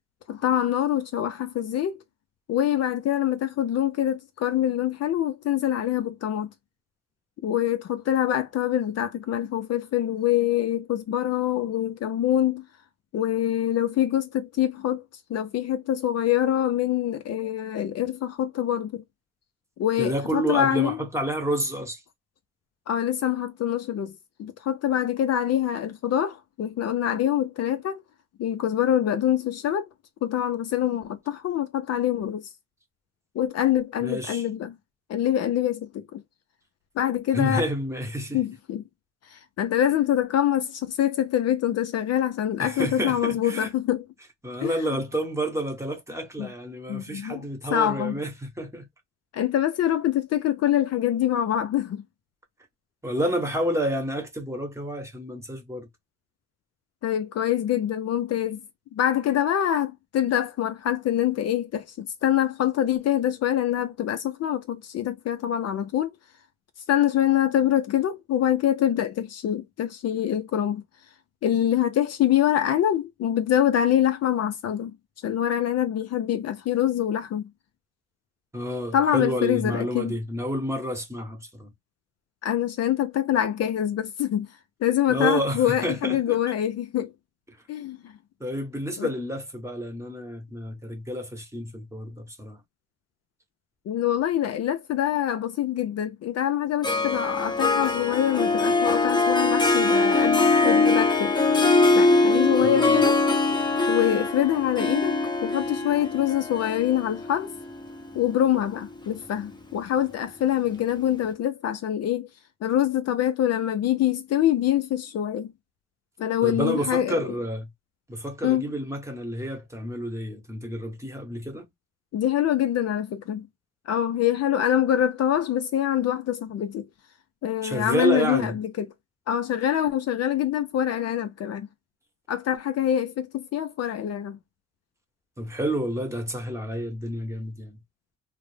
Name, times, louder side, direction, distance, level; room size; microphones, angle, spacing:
voice 1, 0.3-2.0 2.5-6.5 7.4-12.6 13.1-15.0 15.3-19.0 19.8-21.0 22.9-28.0 28.4-29.9 30.2-32.5 33.4-34.7 35.1-36.2 37.0-37.6 38.3-38.8 39.3-44.0 44.6-44.8 46.4-46.5 46.9-48.1 49.3-52.0 57.0-58.6 58.9-66.1 66.9-70.8 71.4-74.9 75.2-77.5 78.9-80.1 82.4-84.5 84.8-87.1 87.7-88.0 89.0-89.1 93.9-101.3 101.9-103.2 103.9-107.5 108.1-112.3 112.6-115.5 116.2-117.4 118.4-118.6 122.1-123.5 123.9-126.9 127.4-128.9 129.3-131.7 132.3-134.4, left 11 dB, 55° left, 0.5 m, -25 dB
voice 2, 20.0-22.0 34.0-34.5 37.3-38.4 42.6-43.7 44.4-48.9 53.0-55.9 78.5-81.7 85.1-86.4 88.4-92.6 102.6-103.0 116.4-117.7 118.1-121.7 127.6-128.6 135.4-137.8, right 1 dB, 10° right, 0.9 m, -29 dB
Harp, 96.8-108.3, left 3 dB, 15° left, 0.7 m, -22 dB
2.4 x 2.0 x 3.2 m
cardioid pair, 90°, 30 cm